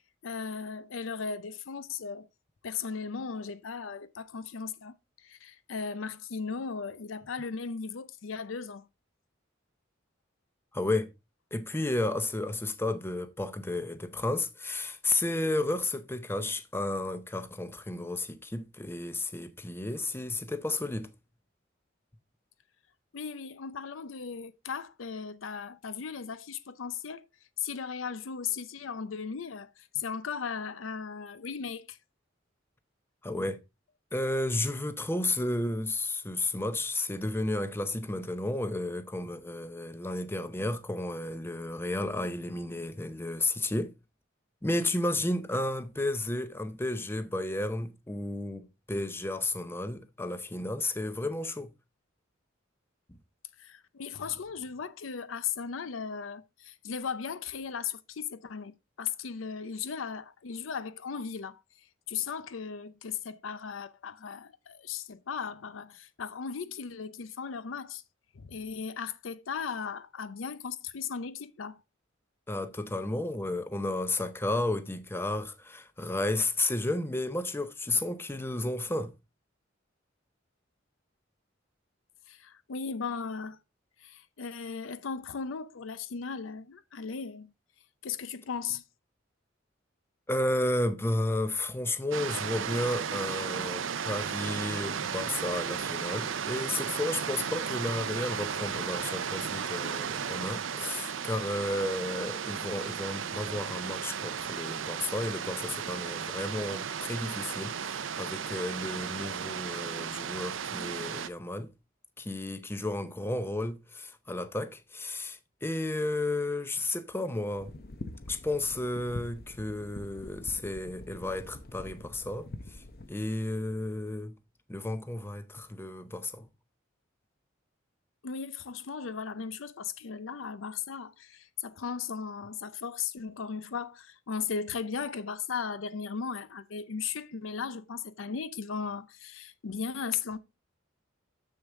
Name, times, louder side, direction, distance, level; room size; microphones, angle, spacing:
voice 1, 0.2-2.3 2.6-5.0 5.2-8.9 23.1-27.3 27.6-32.0 53.6-61.6 62.1-68.0 68.3-71.8 82.3-83.6 84.0-87.5 88.0-88.8 128.2-140.4, left 6 dB, 85° left, 0.6 m, -37 dB
voice 2, 10.7-11.1 11.5-21.1 33.2-33.6 34.1-43.9 44.6-51.7 72.5-79.1 90.3-111.7 112.2-117.7 118.3-122.8 123.1-124.3 124.7-126.5, left 2 dB, 10° left, 0.6 m, -32 dB
sound 1, 92.1-111.3, right 7 dB, 75° right, 0.6 m, -35 dB
sound 2, 117.6-123.1, left 2 dB, 50° left, 0.9 m, -45 dB
7.2 x 6.5 x 3.6 m
head